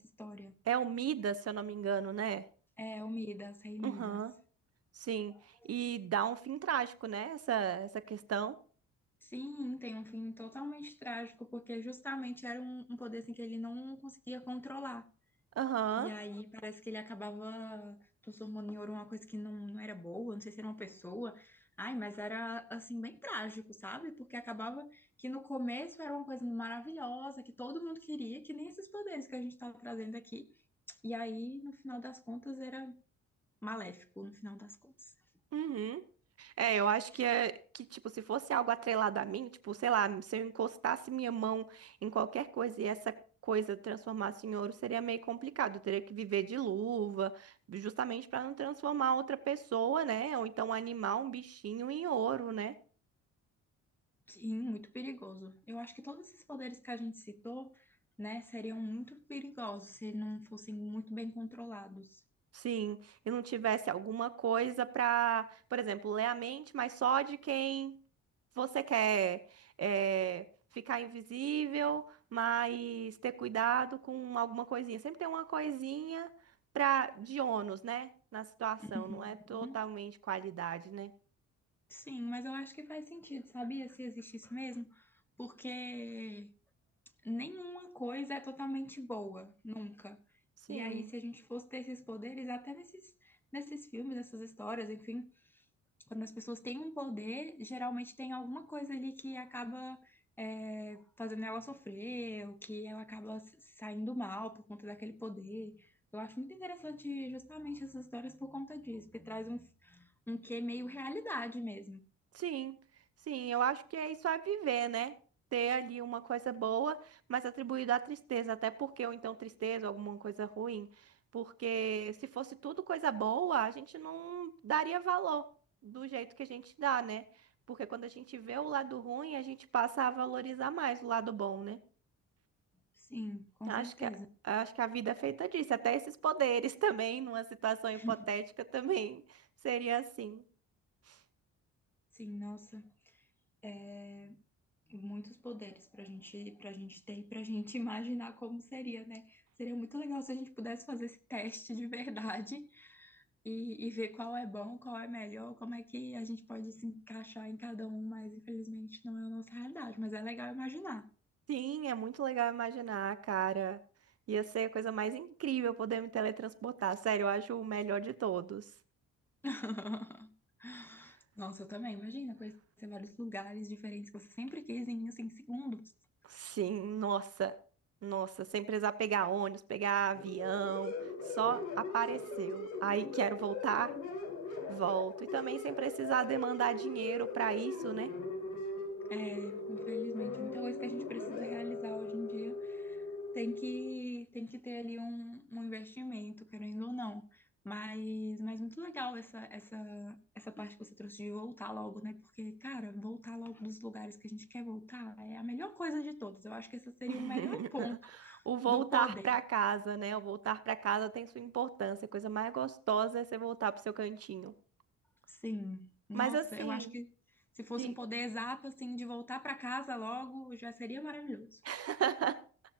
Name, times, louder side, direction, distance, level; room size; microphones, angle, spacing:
voice 1, 0.0-0.6 2.8-4.2 5.6-5.7 9.2-15.0 16.0-30.5 30.9-33.0 33.6-35.1 54.3-57.8 58.2-62.2 78.8-79.8 81.9-85.1 85.4-86.5 87.2-90.2 90.7-95.3 96.1-112.1 133.0-134.3 137.9-138.2 142.1-142.8 143.6-144.4 144.9-161.1 169.4-170.3 170.6-175.8 189.1-193.0 193.3-209.4 215.3-217.1 217.5-221.6, left 1 dB, 5° left, 1.4 m, -42 dB
voice 2, 0.7-2.4 3.8-4.3 4.9-5.3 5.7-8.6 15.6-16.1 35.5-36.0 36.4-43.2 43.4-52.7 62.5-68.0 68.6-70.4 70.7-76.3 76.7-81.1 90.7-91.1 112.3-112.8 113.3-115.1 115.5-120.9 121.3-125.5 125.8-127.2 127.7-131.8 133.7-134.1 134.4-138.4 138.7-140.4 141.1-141.2 161.5-163.8 164.3-168.6 176.3-177.5 178.0-180.9 181.2-183.9 184.7-188.1 207.1-207.9 208.5-214.5 216.1-216.9 217.8-217.9 221.7-222.4, right 9 dB, 55° right, 0.9 m, -34 dB
sound 1, 180.1-193.9, left 3 dB, 80° left, 4.7 m, -40 dB
17.0 x 12.5 x 2.8 m
cardioid pair, 90°, 30 cm